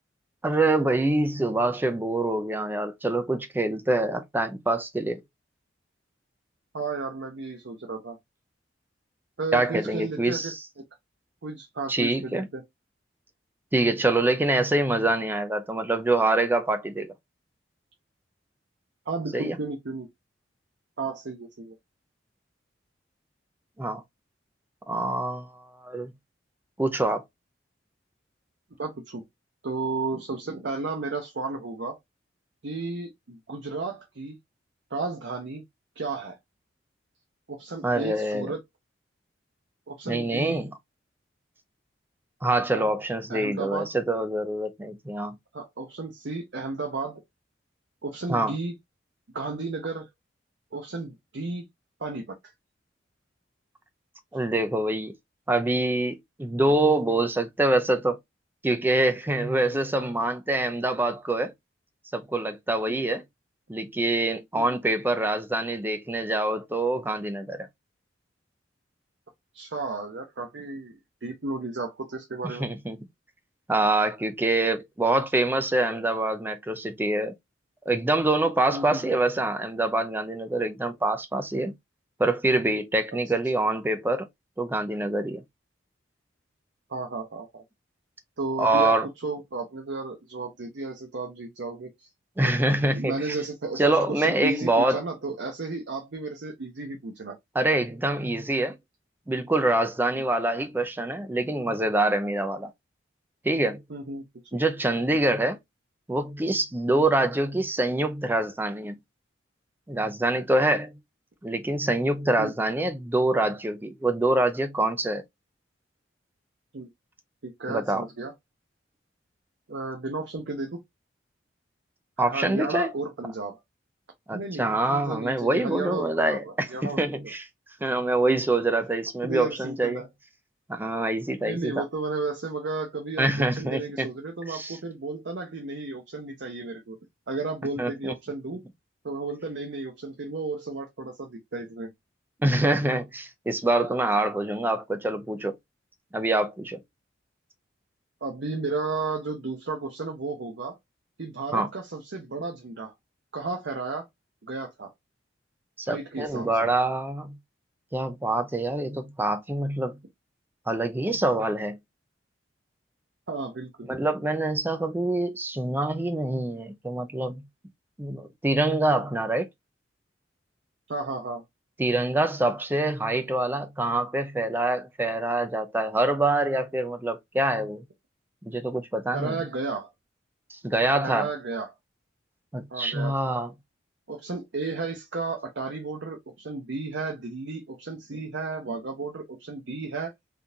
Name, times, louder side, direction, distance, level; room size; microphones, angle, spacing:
voice 1, 0.4-5.2 9.5-10.6 11.9-12.5 13.7-17.1 19.3-19.6 23.8-24.0 24.9-26.1 26.8-27.2 37.8-38.5 40.1-40.7 42.4-45.4 48.3-48.6 54.3-55.1 55.5-58.2 58.6-61.5 62.1-63.2 63.7-67.7 72.6-73.0 73.7-77.3 77.9-81.7 82.2-84.3 84.6-85.4 88.6-89.1 92.4-93.4 93.8-95.0 97.6-98.8 99.3-102.7 103.4-103.8 104.5-105.6 106.1-109.0 109.9-110.9 111.4-115.2 117.7-118.0 122.2-122.9 124.3-127.4 127.8-130.0 130.7-131.8 133.2-134.1 134.5-134.8 137.8-138.1 142.4-145.5 146.1-146.8 151.5-151.7 155.8-157.4 157.9-160.0 160.7-161.8 163.9-167.4 168.0-169.5 171.8-177.8 178.4-179.4 180.5-181.3 182.5-183.5, right 2 dB, 10° right, 0.4 m, -25 dB
voice 2, 6.7-8.2 9.4-10.5 11.4-12.6 19.1-20.1 21.0-21.7 28.8-29.2 29.6-32.0 32.6-34.4 34.9-35.6 36.0-36.4 37.5-38.6 39.9-40.6 42.7-42.8 43.3-43.9 45.5-47.2 48.0-48.7 49.3-50.1 50.7-51.6 52.0-52.5 59.7-59.8 62.9-63.0 64.5-64.8 69.5-72.7 78.7-79.2 86.9-87.6 88.4-89.0 89.2-92.1 92.4-92.5 92.9-97.4 100.1-100.2 103.9-104.2 105.1-105.2 106.9-107.1 112.4-112.5 116.7-116.9 117.4-118.3 119.7-120.8 122.2-123.6 124.3-127.3 129.2-130.1 131.4-137.0 137.3-138.6 139.0-141.9 148.2-150.8 151.2-152.9 153.3-154.1 154.4-154.9 155.9-156.5 163.3-163.9 170.9-171.4 179.1-179.9 181.0-181.7 182.7-183.1 184.1-190.1, right 3 dB, 65° right, 0.7 m, -33 dB
3.6 x 2.4 x 2.7 m
head